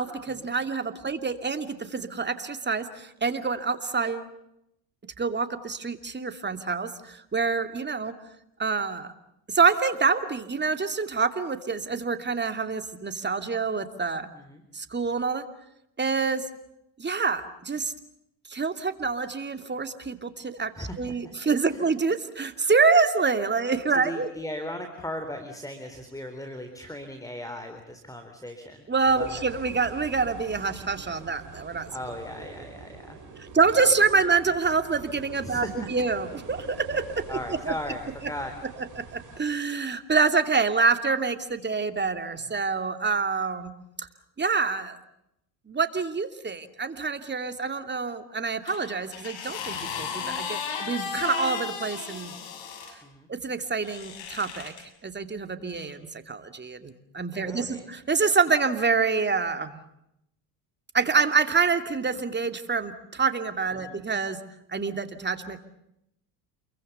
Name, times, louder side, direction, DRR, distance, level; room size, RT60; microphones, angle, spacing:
voice 1, 0.0-4.3 5.2-8.1 8.6-9.1 9.5-14.3 14.7-15.4 16.0-16.4 17.0-17.9 18.5-24.3 28.9-31.9 33.5-37.7 39.1-43.7 44.0-44.1 44.4-45.0 45.7-52.3 53.3-54.7 55.0-59.8 60.9-64.4 64.7-65.6, right 4 dB, 20° right, 9 dB, 2.7 m, -26 dB
voice 2, 20.8-21.2 21.6-21.8 23.9-28.9 29.2-29.4 31.9-33.2 33.7-33.8 35.4-35.9 37.3-38.5 53.0-53.3 57.3-57.9 63.7-64.0, left 1 dB, 5° left, 7 dB, 4.0 m, -37 dB
sound 1, 29.0-39.4, right 5 dB, 40° right, 6.2 m, -45 dB
sound 2, 48.7-52.9 53.8-54.8 55.7-55.9, left 7 dB, 70° left, 6.8 m, -35 dB
29.0 x 23.5 x 6.9 m, 0.81 s
supercardioid pair, 85°, 48 cm